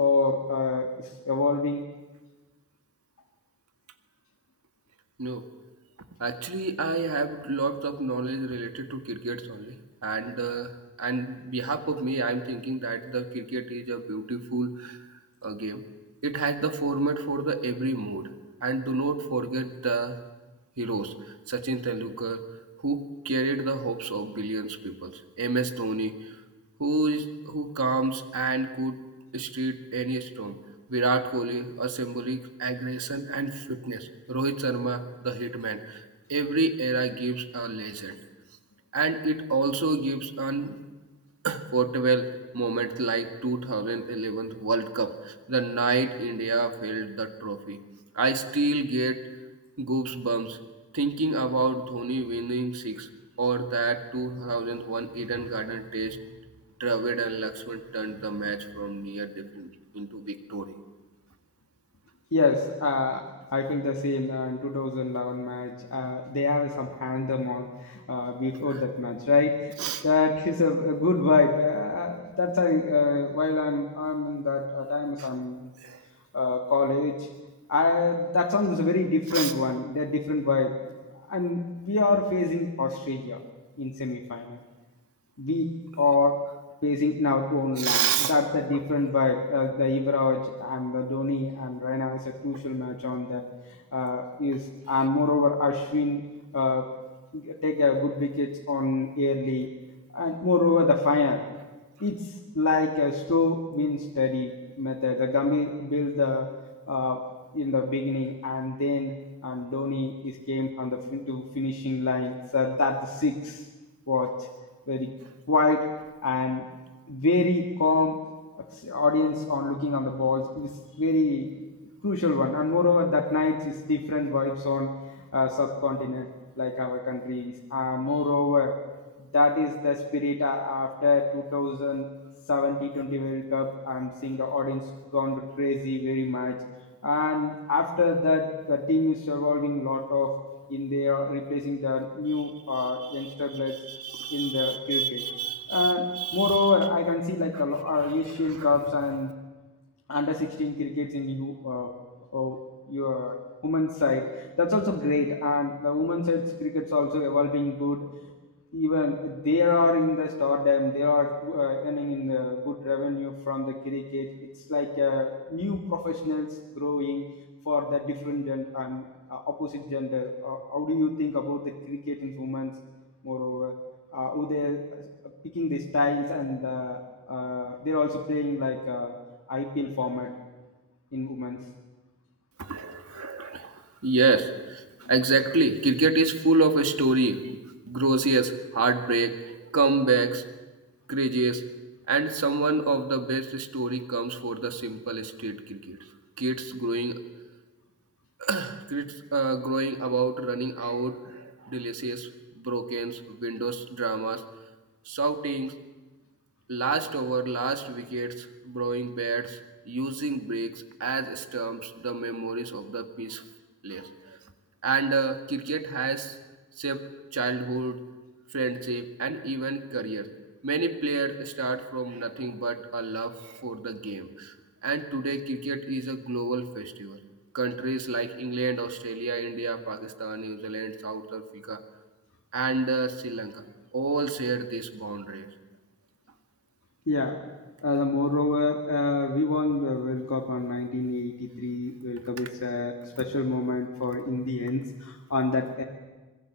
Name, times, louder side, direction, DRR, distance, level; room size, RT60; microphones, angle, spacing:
voice 1, 0.0-1.8 62.3-63.3 63.5-69.7 70.0-75.7 76.3-77.3 77.7-80.7 81.3-83.4 83.8-84.6 85.4-86.4 86.8-93.4 93.7-96.2 96.5-96.9 97.3-99.7 100.1-101.5 102.0-106.5 106.9-107.3 107.5-109.1 109.4-113.6 114.1-114.5 114.9-115.1 115.5-115.9 116.2-116.6 117.1-118.2 118.5-121.5 122.0-126.3 126.6-128.8 129.3-132.1 132.5-136.6 137.0-140.4 140.7-143.8 144.3-145.2 145.7-146.1 146.3-149.3 150.1-151.9 152.3-152.6 152.9-158.1 158.7-164.3 164.7-166.5 166.7-167.2 167.7-172.7 173.2-173.8 174.1-175.1 175.4-177.0 177.3-179.2 179.5-180.3 181.1-181.6 237.1-237.4 237.8-245.8, left 3 dB, 65° left, 2 dB, 1.8 m, -26 dB
voice 2, 6.2-15.0 15.4-15.8 16.2-18.3 18.6-20.2 20.8-22.4 22.8-26.3 26.8-29.0 29.3-30.6 30.9-36.0 36.3-38.2 38.9-40.8 41.4-47.8 48.1-49.2 49.8-50.6 50.9-53.1 53.4-56.2 56.8-60.7 68.7-68.8 69.8-70.0 75.2-75.3 75.8-76.0 79.3-79.5 87.8-88.3 142.7-146.7 148.5-148.7 182.6-187.6 187.9-190.4 191.1-191.6 192.1-196.1 196.4-197.2 198.4-202.3 202.5-204.4 205.1-205.7 206.7-209.6 209.9-213.4 213.8-214.4 214.8-216.4 216.8-217.0 217.3-218.0 218.5-220.3 220.6-224.5 224.8-227.2 227.5-231.8 232.5-233.6 233.9-235.5, right 3 dB, 75° right, 7 dB, 1.8 m, -28 dB
25.0 x 22.0 x 7.4 m, 1.2 s
head